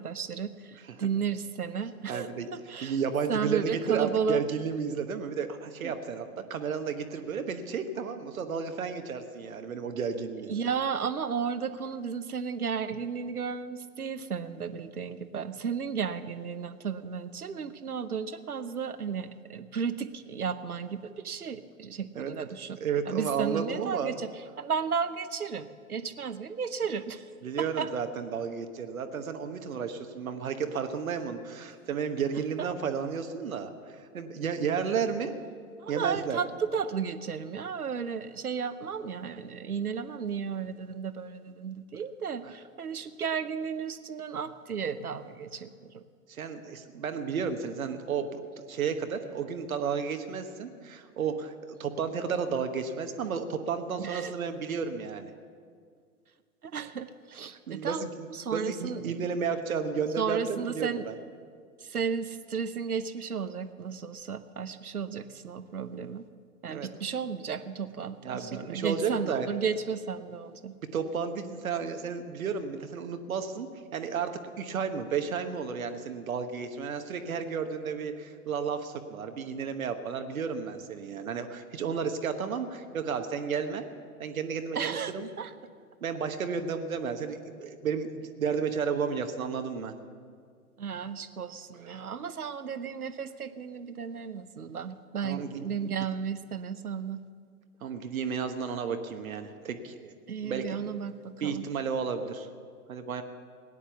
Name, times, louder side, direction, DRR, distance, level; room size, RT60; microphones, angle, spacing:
voice 1, 0.0-3.0 3.3-4.4 5.8-5.9 10.5-22.8 23.1-27.3 27.6-27.9 32.6-32.7 35.8-46.0 54.0-54.3 56.6-58.0 58.3-59.2 60.2-61.1 61.8-66.2 66.6-70.7 84.7-85.5 90.8-97.2 100.3-101.7, right 6 dB, 85° right, 13 dB, 0.9 m, -34 dB
voice 2, 2.1-2.5 2.8-10.7 22.2-22.3 22.8-24.2 27.4-35.3 35.9-36.4 42.4-42.5 46.3-51.5 51.8-55.3 57.7-61.2 66.7-66.9 68.2-69.5 70.9-83.8 84.2-85.3 86.0-89.9 95.2-95.9 97.8-100.1 100.4-100.8 101.4-102.5 102.9-103.2, right 6 dB, 70° right, 7 dB, 1.2 m, -32 dB
17.0 x 10.0 x 7.0 m, 2.1 s
figure-of-eight pair, 105°, 43 cm